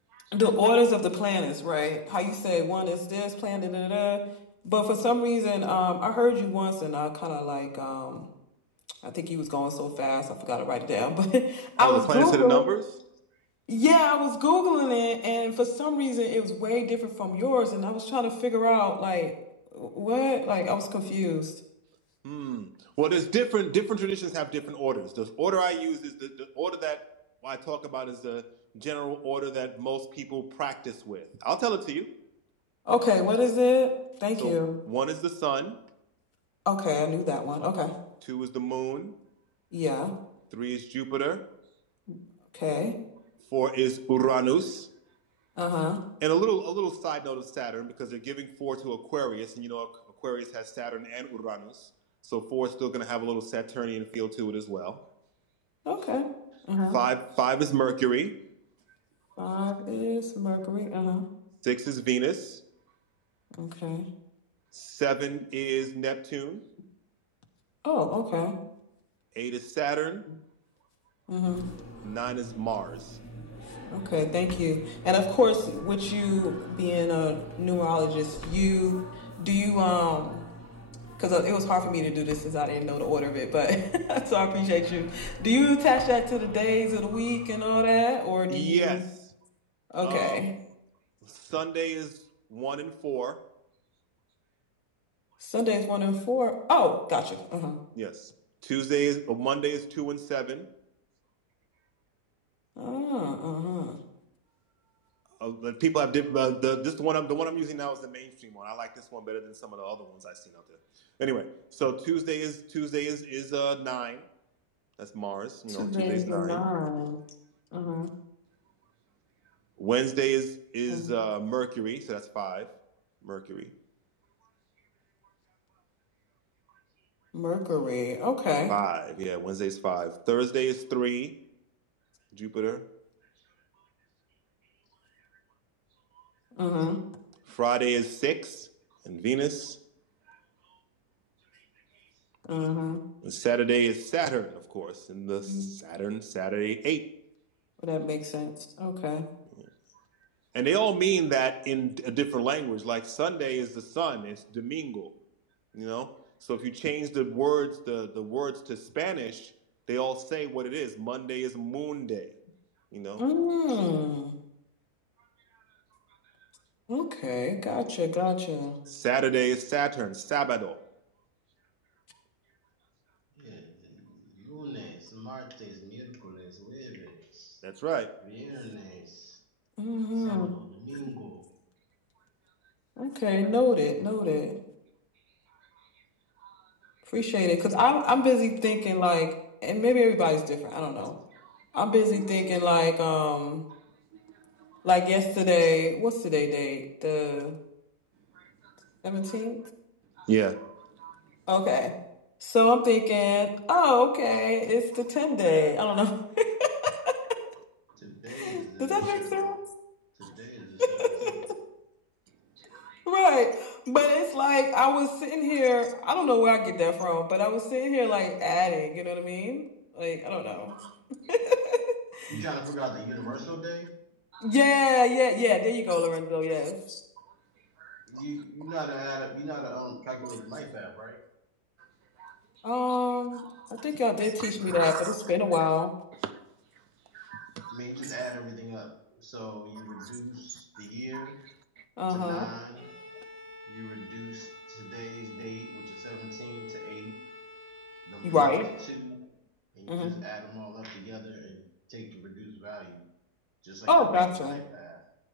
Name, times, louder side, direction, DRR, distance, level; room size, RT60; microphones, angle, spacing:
voice 1, 0.3-4.2 4.6-8.3 9.0-12.6 13.7-19.3 19.7-21.5 32.9-33.9 34.2-34.8 36.7-37.9 39.7-40.1 42.1-42.2 42.5-42.9 45.6-46.0 55.9-56.3 56.7-57.0 59.4-61.2 63.6-64.1 67.8-68.5 71.3-71.6 73.9-79.0 79.4-80.4 81.2-89.0 89.9-90.5 95.4-97.8 102.8-104.0 115.7-117.2 117.7-118.1 120.9-121.1 127.3-128.7 136.6-137.0 142.5-143.0 145.5-145.7 147.8-148.5 148.8-149.3 163.2-164.3 166.9-168.8 179.8-180.5 183.0-184.6 187.1-189.3 189.6-191.2 191.7-193.6 194.8-197.6 199.0-199.6 201.5-201.9 202.4-207.4 208.3-209.6 210.8-211.3 213.1-219.6 219.9-220.8 221.3-221.8 222.1-222.3 224.4-227.0 232.6-233.4 233.8-235.9 242.0-242.5 248.2-248.7 249.9-250.2 253.9-254.6, left 3 dB, 60° left, 6 dB, 1.3 m, -26 dB
voice 2, 11.8-12.8 22.2-22.7 23.0-27.0 27.4-28.4 28.7-32.1 34.4-34.6 34.9-35.7 38.3-39.1 40.5-41.4 43.5-44.9 46.2-49.9 50.2-51.9 52.2-55.0 56.9-58.3 61.6-62.6 64.7-66.6 69.4-70.2 72.0-73.2 88.5-89.0 90.0-90.5 91.3-92.1 92.5-93.4 98.0-98.3 98.6-100.7 105.4-110.6 111.2-111.4 111.7-114.2 115.0-116.6 119.8-122.7 123.2-123.7 128.7-131.3 132.3-132.8 137.5-138.7 139.0-139.8 143.2-147.0 150.5-155.1 155.7-156.1 156.5-159.5 159.9-162.3 162.9-163.2 168.9-170.7 177.6-178.1 186.4-186.5 192.1-192.6 194.6-194.8 199.3-199.4 200.2-201.2 209.0-209.2 210.2-210.3 212.7-213.0 215.5-215.6 220.7-221.0 221.2-221.3 222.3-222.4 224.3-224.5 227.8-228.0 232.2-232.3 233.3-233.9 234.2-235.2 237.1-237.7 240.0-240.1 241.1-241.2, right 9 dB, 70° right, 11 dB, 1.0 m, -30 dB
sound 1, 71.5-88.0, equal, 10° left, 1.1 m, -43 dB
voice 3, 173.4-177.6 178.2-179.4 180.1-181.5 208.0-209.6 210.2-211.4 222.3-224.0 228.1-231.2 233.4-233.7 237.7-241.4 242.1-243.2 243.7-247.2 248.1-249.4 249.7-251.6 251.9-253.0 253.6-255.1, right 2 dB, 90° right, 1 dB, 2.1 m, -40 dB
Bowed string instrument, 242.7-249.1, left 2 dB, 35° right, 1.6 m, -45 dB
14.0 x 9.2 x 3.2 m, 0.81 s
omnidirectional pair, 1.8 m